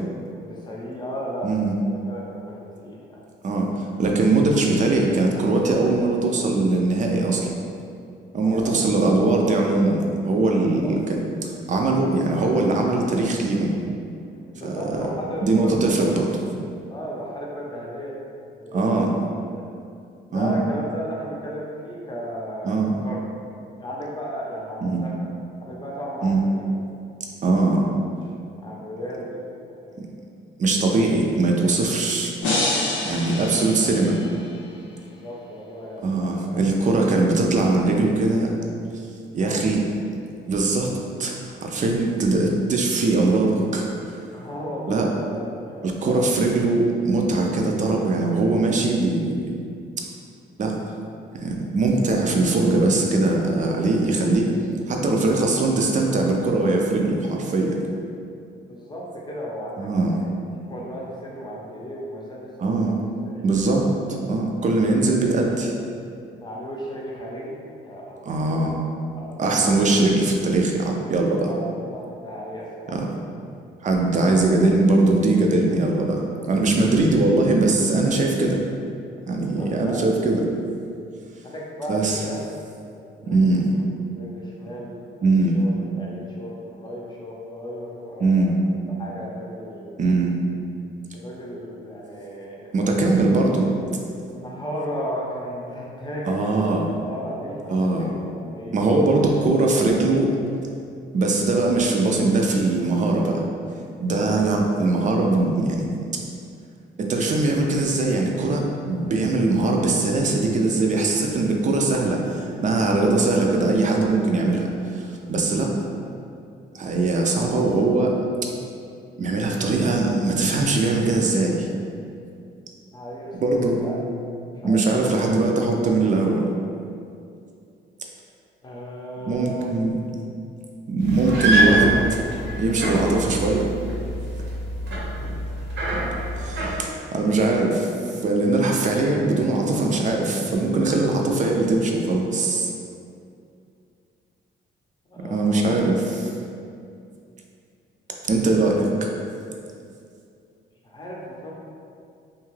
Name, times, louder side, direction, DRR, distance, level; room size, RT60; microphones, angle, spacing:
voice 1, 0.3-3.2 8.4-9.5 10.6-10.9 14.3-15.7 16.0-16.1 16.9-18.2 18.5-19.3 19.5-19.6 20.3-23.2 23.8-25.1 25.6-26.7 27.6-27.9 28.5-29.4 29.8-30.1 33.8-33.9 35.0-36.6 39.2-39.6 44.3-46.2 46.7-46.8 58.7-60.3 60.7-63.4 63.7-63.9 66.4-67.6 67.8-68.5 69.1-69.6 71.4-73.0 79.3-80.1 81.4-82.5 83.2-83.9 84.2-85.0 85.5-88.6 89.0-89.9 91.1-93.4 94.3-99.4 99.7-100.3 104.2-104.8 122.9-124.0 124.6-125.1 128.6-129.7 135.2-135.3 145.1-145.8 150.8-151.5, equal, 20° left, -4 dB, 0.7 m, -35 dB
voice 2, 1.4-1.7 3.4-7.5 8.3-13.8 14.6-15.1 15.4-16.3 18.7-19.1 20.3-20.6 22.6-22.9 24.8-25.0 26.2-26.4 27.4-27.8 30.6-32.3 33.1-34.2 36.0-38.5 39.3-39.8 40.4-40.9 41.2-44.2 44.9-45.1 45.8-49.5 50.6-50.8 51.3-54.5 54.9-57.8 59.8-60.1 62.6-63.0 63.4-63.9 64.2-65.7 68.2-68.8 69.4-71.5 72.9-73.1 73.8-76.2 76.5-78.6 79.3-80.4 81.9-82.2 83.2-83.6 85.2-85.6 88.2-88.6 90.0-90.4 92.7-93.7 96.3-96.9 97.7-98.1 98.7-100.3 101.1-103.4 104.0-105.9 107.0-115.7 116.7-118.2 119.2-121.7 123.3-123.9 124.6-126.4 129.3-129.9 130.9-132.0 132.6-133.7 136.4-142.7 145.3-146.3 148.3-149.1, right 2 dB, 40° right, 1 dB, 0.4 m, -21 dB
sound 1, 32.4-34.6, left 2 dB, 75° left, 0.6 m, -26 dB
sound 2, 131.0-136.8, right 1 dB, 70° right, 0.7 m, -25 dB
2.6 x 2.3 x 3.1 m, 2.5 s
cardioid pair, 90°, 20 cm